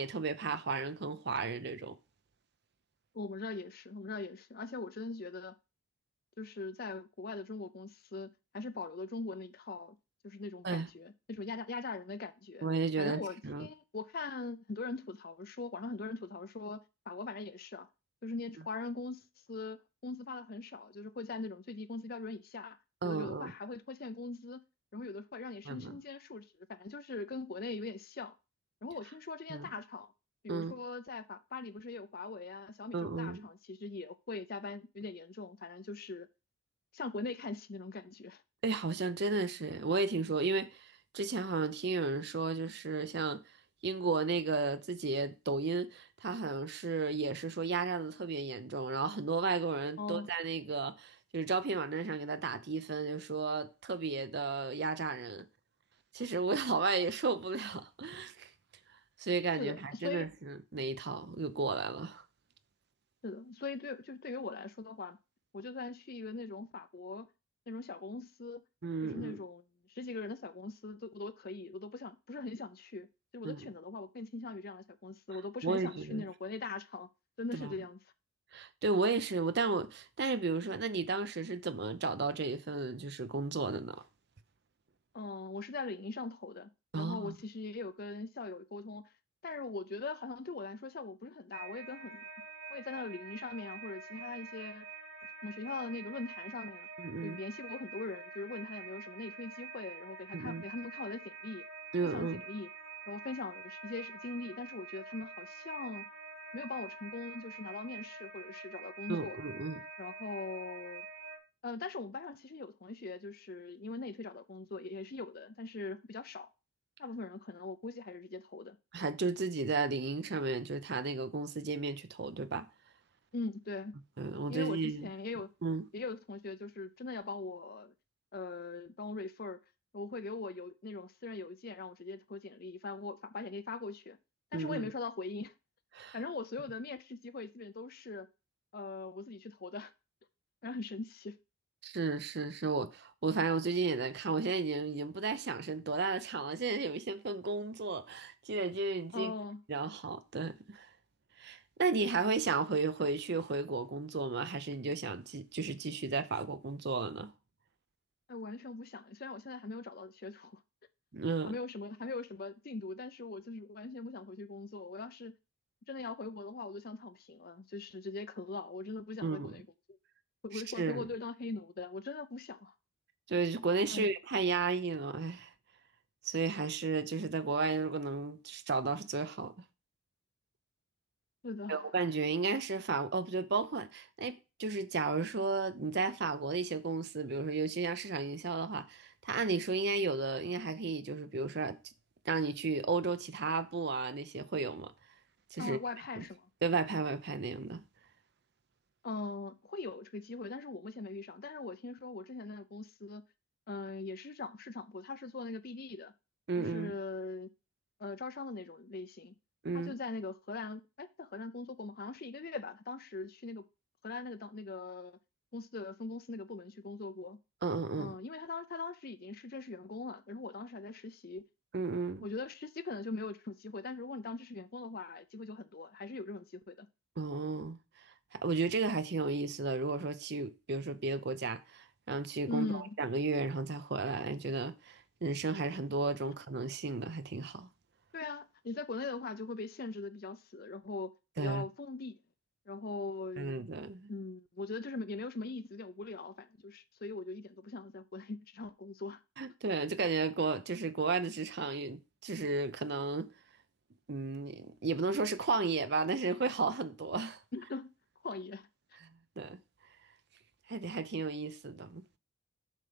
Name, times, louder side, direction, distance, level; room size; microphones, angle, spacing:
voice 1, 0.0-2.0 10.6-10.9 12.6-13.7 23.0-23.5 25.7-25.9 29.5-29.7 30.5-30.7 32.9-33.4 38.6-43.4 43.8-55.5 56.1-58.5 59.2-62.2 68.8-69.4 73.4-73.6 75.6-76.2 77.5-77.7 78.5-84.0 86.9-87.4 97.0-97.4 100.3-100.6 101.9-102.4 109.1-109.8 118.9-122.6 124.2-125.1 125.6-125.8 134.5-134.9 135.9-136.2 141.8-149.3 149.7-150.9 151.4-157.3 161.1-161.5 169.2-169.5 170.5-171.0 173.3-175.5 176.2-179.5 181.7-191.8 192.2-194.9 195.5-195.8 196.2-196.3 196.6-197.8 206.5-206.9 209.6-210.0 217.6-218.1 221.7-222.3 227.2-227.8 228.3-237.7 241.4-241.6 243.4-244.1 249.4-253.3 254.1-257.4 259.4-259.6 260.7-262.0, right 4 dB, 50° right, 0.6 m, -34 dB
voice 2, 3.1-5.5 6.4-10.0 10.2-12.7 13.0-17.9 18.2-19.2 19.5-19.8 20.0-22.8 23.0-24.6 24.9-28.3 28.8-30.1 30.4-36.3 36.9-38.4 50.0-50.3 59.6-60.3 63.2-65.2 65.5-67.3 67.7-68.6 69.0-69.6 69.9-73.1 73.3-77.1 77.4-78.0 85.1-86.7 87.0-89.0 89.4-92.3 92.7-94.9 95.4-96.9 97.2-101.6 102.1-102.7 103.1-106.1 106.5-109.4 110.0-111.1 111.6-116.5 117.0-118.8 123.3-124.0 124.5-125.5 125.9-127.9 128.3-129.6 129.9-134.2 134.5-135.5 136.1-138.3 138.7-139.9 140.6-141.4 149.1-149.6 158.3-160.6 161.4-165.3 165.9-169.7 170.4-172.7 173.9-174.1 181.4-181.9 195.6-196.5 199.0-203.2 203.7-206.1 206.6-207.5 208.0-209.3 209.7-213.7 214.0-215.2 215.5-217.4 218.0-221.4 222.2-226.9 232.5-232.9 238.1-242.1 242.7-243.6 244.1-249.2 257.5-257.9 258.2-258.7, left 3 dB, 45° left, 0.6 m, -41 dB
sound 1, 91.5-111.4, right 5 dB, 75° right, 3.3 m, -47 dB
7.6 x 5.7 x 5.0 m
head